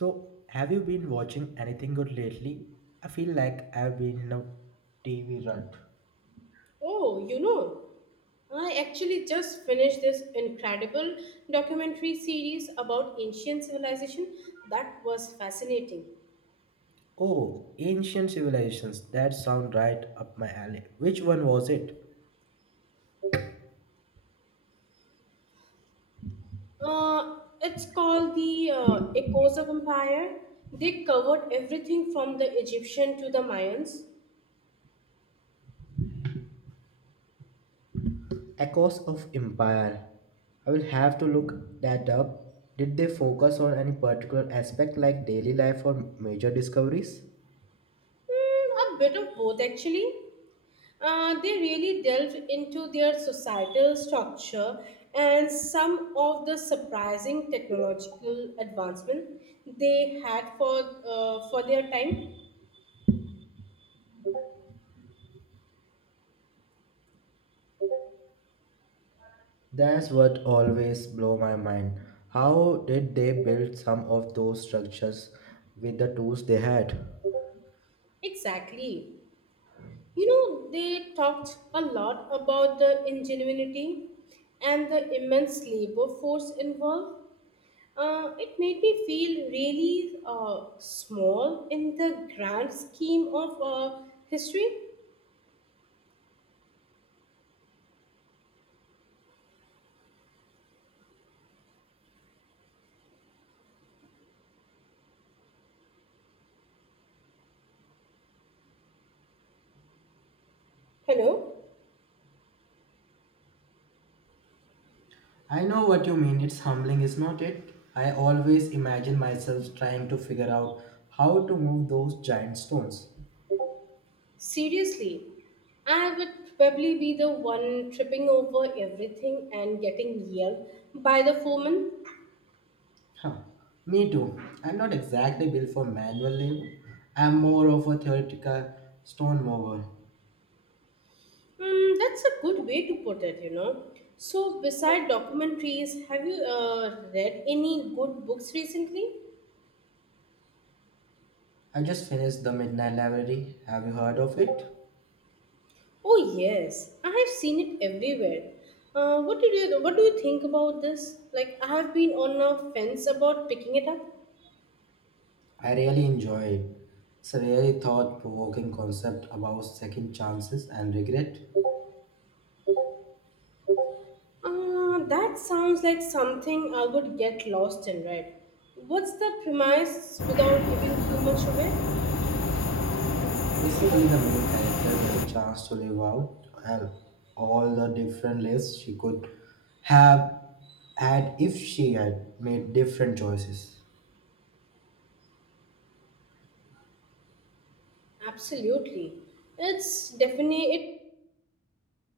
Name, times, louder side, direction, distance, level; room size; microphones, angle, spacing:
voice 1, 0.5-2.6 3.0-4.5 5.0-5.7 14.6-14.7 17.2-21.9 23.2-23.5 26.2-26.3 28.8-29.4 36.0-36.4 37.9-40.0 40.7-42.4 42.8-47.2 48.7-48.9 57.7-57.9 63.1-63.2 64.2-64.5 67.8-68.1 69.7-71.9 72.3-77.5 79.8-80.0 115.5-117.6 118.0-120.8 121.1-123.0 123.5-123.8 133.2-133.4 133.9-138.7 139.2-139.9 142.5-142.6 144.9-145.0 151.7-154.7 165.6-166.7 167.2-171.9 172.7-173.0 173.7-174.0 174.9-175.1 183.5-186.9 187.4-189.3 189.8-190.4 191.0-193.7, right 5 dB, 70° right, 0.5 m, -26 dB
voice 2, 6.8-7.7 8.5-14.3 14.7-16.0 26.8-27.3 27.6-29.0 29.3-30.3 30.7-34.0 48.3-50.1 51.0-54.7 55.1-59.2 59.7-62.1 78.2-79.0 80.2-83.9 84.6-87.1 88.0-92.7 93.0-93.9 94.3-94.7 111.1-111.4 124.4-125.2 125.9-126.3 126.6-130.6 130.9-132.2 141.6-143.8 144.2-149.1 156.0-158.4 158.9-164.0 174.4-178.2 178.8-181.7 198.2-199.1 199.6-200.8, right 2 dB, 30° right, 1.1 m, -27 dB
sound 1, 180.2-185.3, left 2 dB, 80° left, 1.0 m, -27 dB
10.5 x 8.8 x 8.6 m
head